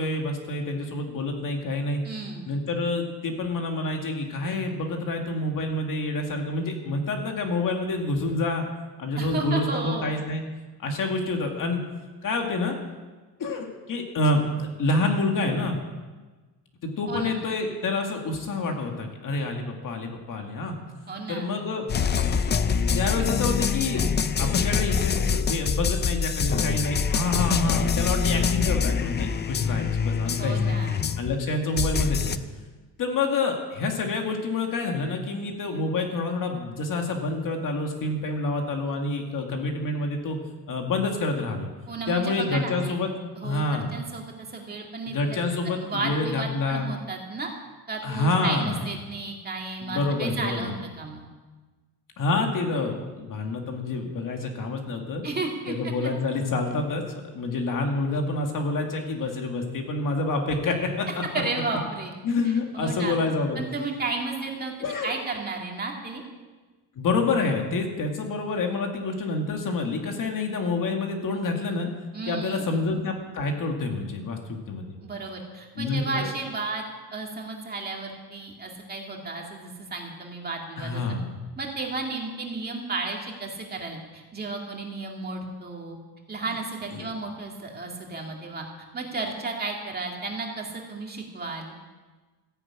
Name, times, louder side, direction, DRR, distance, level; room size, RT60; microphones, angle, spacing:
voice 1, 0.0-2.0 2.5-8.6 9.0-10.4 10.8-11.8 12.2-12.7 13.4-15.8 16.8-20.8 21.0-21.9 22.9-24.1 24.4-30.7 31.2-32.3 33.0-40.4 40.7-41.7 42.1-43.1 43.4-43.9 45.1-46.9 48.0-48.9 49.8-50.8 52.2-55.2 55.7-57.0 57.3-61.2 62.2-63.6 64.8-65.1 67.0-71.9 72.3-75.0 75.8-76.3 80.8-81.3 86.9-87.1, left 3 dB, 50° left, 3 dB, 2.2 m, -27 dB
voice 2, 2.0-2.5 9.2-10.2 17.1-17.4 21.1-21.6 30.3-31.1 41.9-42.9 43.4-45.4 45.6-47.5 47.9-51.2 55.2-55.7 56.0-56.1 61.3-62.1 62.4-63.2 63.6-64.7 65.0-66.2 72.1-72.7 75.0-76.8 77.1-81.0 81.6-86.0 86.3-88.6 88.9-91.7, right 3 dB, 20° right, 0 dB, 2.3 m, -33 dB
sound 1, 21.9-31.4 31.8-32.4, left 6 dB, 25° left, 0.4 m, -25 dB
14.5 x 10.5 x 8.7 m, 1.3 s
cardioid pair, 180°, 42 cm